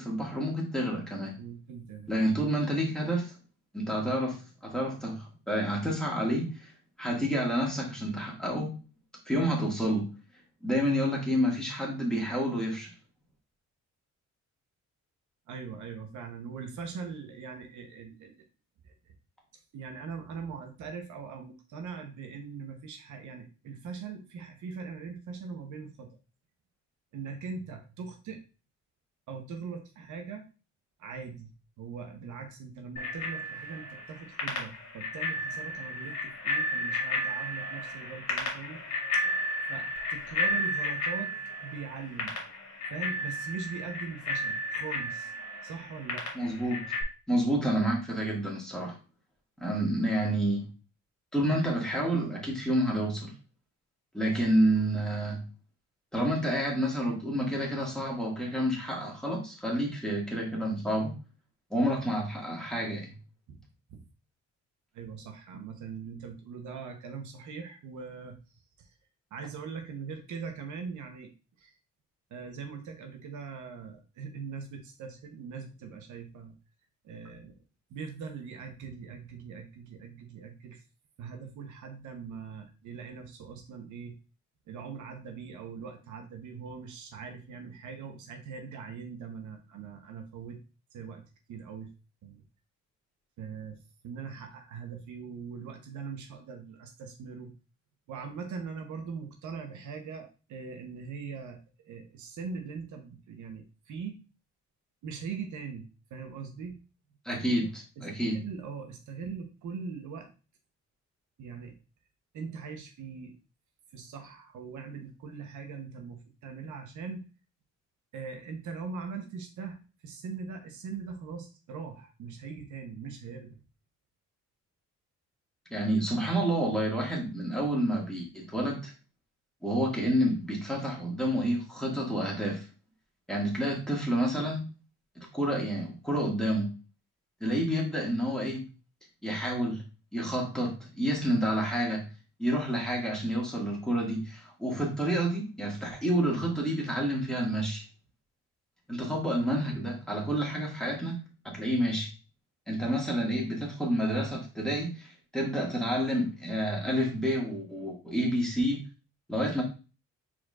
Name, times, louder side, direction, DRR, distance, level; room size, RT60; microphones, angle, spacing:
voice 1, 0.0-1.4 2.1-3.3 3.7-4.4 4.6-6.7 7.0-8.7 9.3-10.1 10.6-12.9 46.3-46.8 47.3-49.0 49.6-50.7 51.3-53.3 54.1-55.4 56.1-61.2 61.7-63.1 107.3-108.4 125.7-128.9 129.6-132.7 133.3-134.6 135.2-136.7 137.4-138.6 139.2-139.8 140.1-142.0 142.4-147.8 148.9-152.1 152.7-158.8 159.3-159.6, equal, ahead, -2 dB, 1.9 m, -29 dB
voice 2, 1.4-2.2 15.5-18.4 18.8-19.1 19.7-26.2 27.1-28.4 29.3-30.5 31.0-31.5 31.8-38.8 39.1-39.2 39.7-41.3 41.6-42.4 42.9-45.3 45.6-46.3 63.5-63.6 63.9-64.1 64.9-68.4 68.8-68.9 69.3-71.3 71.6-71.7 72.3-76.5 77.0-77.6 77.9-80.8 81.2-84.2 84.7-90.6 90.9-91.2 91.5-91.9 92.2-92.4 93.4-93.8 94.0-97.5 98.1-104.2 105.0-106.8 107.3-107.5 108.0-110.3 111.4-111.7 112.3-113.4 113.9-117.2 118.1-123.6, right 5 dB, 75° right, 5 dB, 0.9 m, -41 dB
Bicycle bell, 33.0-47.0, left 1 dB, 55° left, 1.9 m, -33 dB
4.6 x 4.3 x 2.4 m, 0.32 s
cardioid pair, 90°, 30 cm